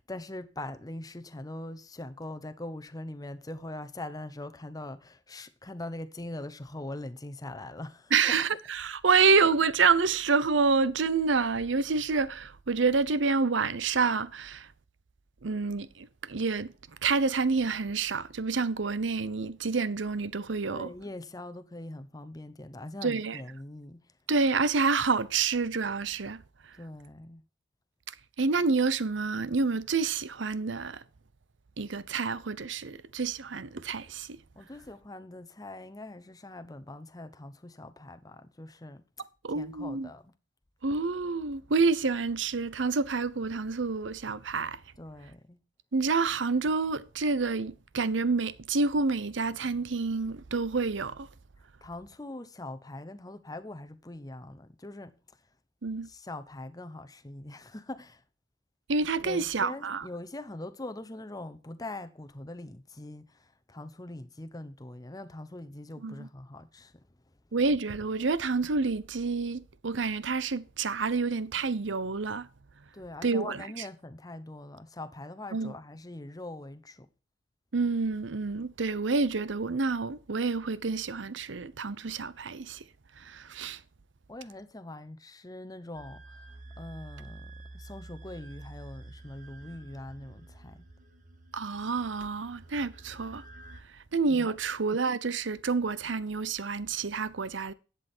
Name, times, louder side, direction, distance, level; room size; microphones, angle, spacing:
voice 1, 0.0-8.2 20.7-24.0 26.8-27.4 34.6-39.0 39.5-40.2 45.0-45.6 51.8-55.1 56.1-58.2 59.2-63.3 63.7-66.9 72.9-77.1 84.3-86.2 86.8-90.8 94.3-94.6, left 1 dB, 20° left, 0.9 m, -42 dB
voice 2, 8.1-14.7 15.4-16.7 17.0-20.9 23.0-23.4 24.3-26.4 28.4-31.0 31.8-34.4 39.4-40.1 40.8-44.8 45.9-51.3 55.8-56.1 58.9-60.1 66.0-66.3 67.5-72.5 73.2-73.9 75.5-75.7 77.7-82.8 83.2-83.8 91.5-93.4 94.1-97.7, right 4 dB, 75° right, 0.8 m, -28 dB
sound 1, 85.9-93.8, right 2 dB, 45° right, 1.4 m, -49 dB
11.0 x 8.4 x 4.4 m
head